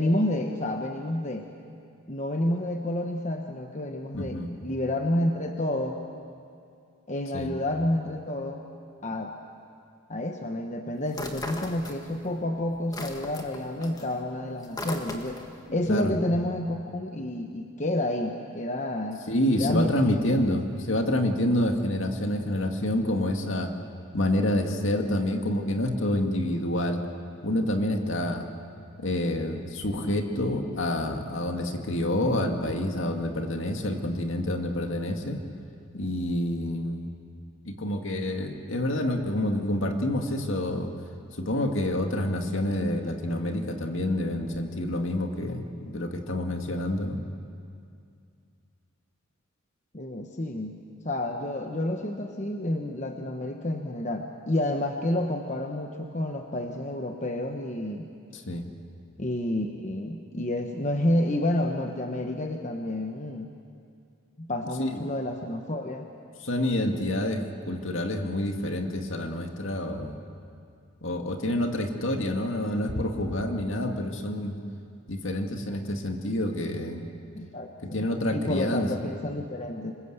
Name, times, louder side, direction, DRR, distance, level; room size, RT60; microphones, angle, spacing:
voice 1, 0.0-1.5 2.1-6.0 7.1-8.6 9.0-9.3 10.1-15.4 15.7-19.2 19.6-20.2 49.9-50.8 51.0-58.1 59.2-63.5 64.4-66.1 77.4-79.9, left 1 dB, 35° left, 3 dB, 1.1 m, -29 dB
voice 2, 4.1-4.5 7.3-7.5 15.7-16.2 19.3-23.7 24.1-27.0 27.4-28.5 29.0-35.4 35.9-37.1 37.6-40.9 41.3-47.2 58.3-58.7 64.8-65.1 66.4-70.2 71.0-74.6 75.1-77.1 77.8-79.0, left 1 dB, 65° left, 4 dB, 2.1 m, -28 dB
sound 1, 11.1-12.3 12.6-15.6, left 2 dB, 20° left, 1.6 m, -38 dB
26.5 x 21.0 x 8.0 m, 2.4 s
head